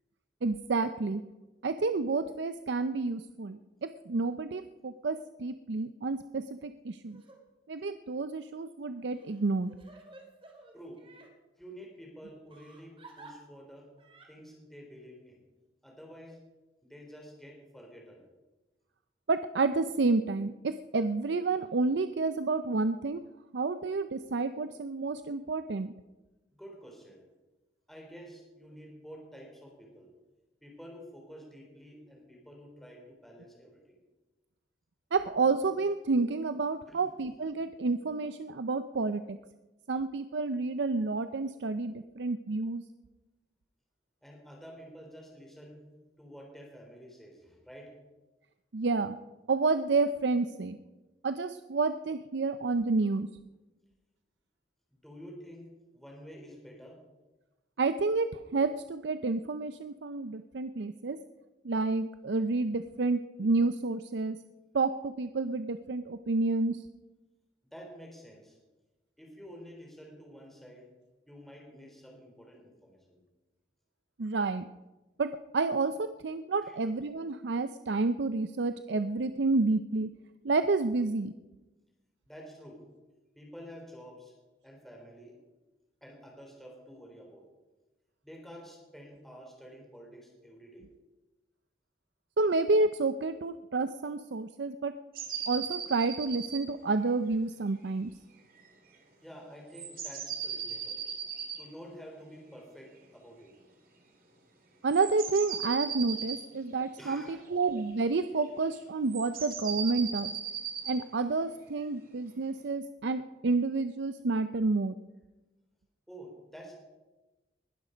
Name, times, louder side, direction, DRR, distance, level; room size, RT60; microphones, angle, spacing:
voice 1, 0.4-1.2 1.6-7.2 7.7-9.7 19.3-23.2 23.5-25.9 35.1-39.4 39.9-42.8 48.7-49.2 49.5-50.8 51.2-53.3 57.8-61.2 61.6-64.4 64.7-66.8 74.2-74.7 75.2-80.1 80.4-81.3 92.4-94.9 95.5-98.1 104.8-110.3 110.9-115.0, right 3 dB, 80° right, 11 dB, 0.6 m, -30 dB
Crying sobbing, 7.1-7.4 8.0-8.1 9.1-11.3 12.5-13.3 14.0-14.3, right 3 dB, 30° right, 2.8 m, -53 dB
voice 2, 11.6-13.9 14.2-15.4 15.8-16.4 16.8-18.2 26.5-27.2 27.9-30.1 30.6-34.0 36.9-37.1 44.2-45.8 46.2-48.0 54.9-57.0 67.6-68.6 69.2-70.9 71.3-73.2 76.6-76.8 82.3-82.9 83.4-84.3 84.6-85.4 86.0-87.4 88.2-90.9 99.2-101.0 101.6-103.6 107.0-107.4 116.1-116.8, equal, ahead, 0 dB, 3.7 m, -49 dB
sound 1, 95.1-96.7 97.1-97.2 98.6-98.7 99.7-101.7 104.9-106.4 107.6-108.6 109.1-111.0, right 7 dB, 55° right, 3.1 m, -37 dB
20.5 x 11.5 x 5.1 m, 1.1 s
head